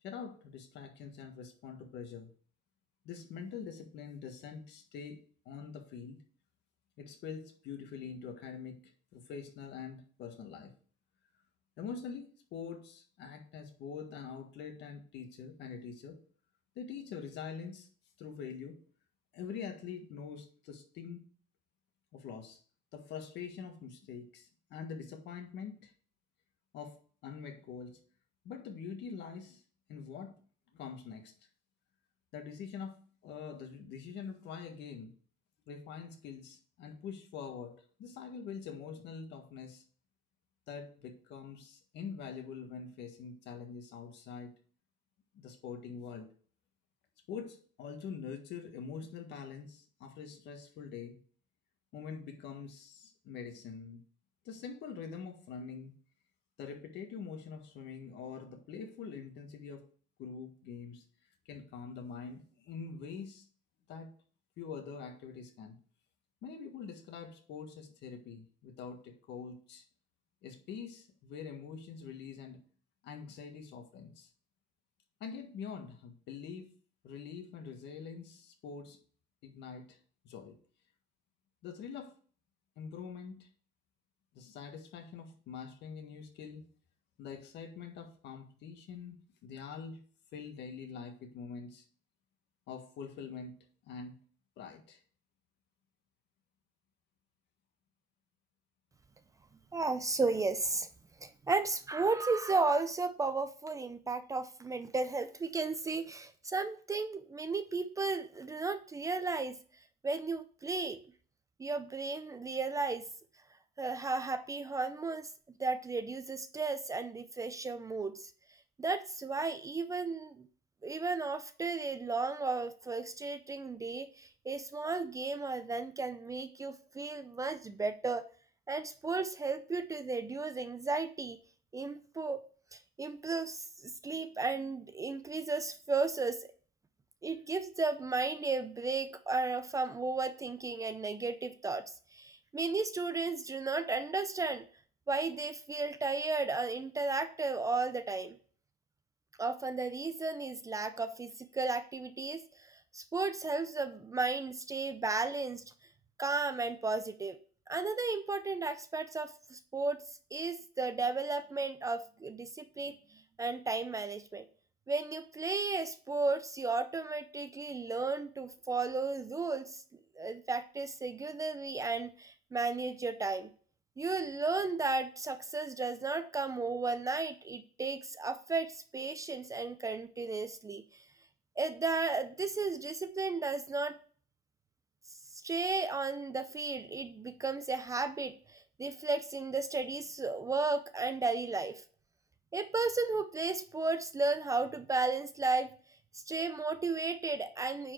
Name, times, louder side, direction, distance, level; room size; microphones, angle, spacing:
voice 1, 0.0-2.3 3.1-5.2 5.5-6.2 7.0-10.7 11.8-16.2 16.8-17.9 18.2-18.8 19.3-21.3 22.1-22.6 22.9-25.9 26.7-28.0 28.5-29.6 29.9-30.4 30.7-31.3 32.3-35.1 35.7-39.8 40.7-44.5 45.3-46.3 47.3-51.2 51.9-54.0 54.5-55.9 56.6-59.9 60.2-61.0 61.5-63.5 63.9-64.1 64.6-65.8 66.4-69.8 70.4-72.6 73.0-74.3 75.2-76.7 77.0-79.0 79.4-80.0 80.2-80.5 81.6-82.1 82.8-83.5 84.3-86.6 87.2-90.0 90.3-91.8 92.7-93.6 93.8-94.2 94.6-95.0, left 6 dB, 65° left, 1.7 m, -45 dB
voice 2, 99.7-100.9 101.2-109.6 110.0-111.0 111.6-113.1 113.8-115.3 115.6-118.3 118.8-120.4 120.8-128.3 128.7-131.4 131.7-132.4 132.7-136.5 137.2-141.8 142.1-144.6 145.1-148.4 149.4-155.6 156.2-157.4 157.7-160.0 160.3-162.9 163.4-164.5 164.9-169.8 170.2-173.5 174.0-181.0 181.6-184.0 185.4-191.8 192.5-195.7 196.1-197.9, right 3 dB, 15° right, 0.5 m, -34 dB
9.9 x 4.6 x 4.6 m
cardioid pair, 160°, 19 cm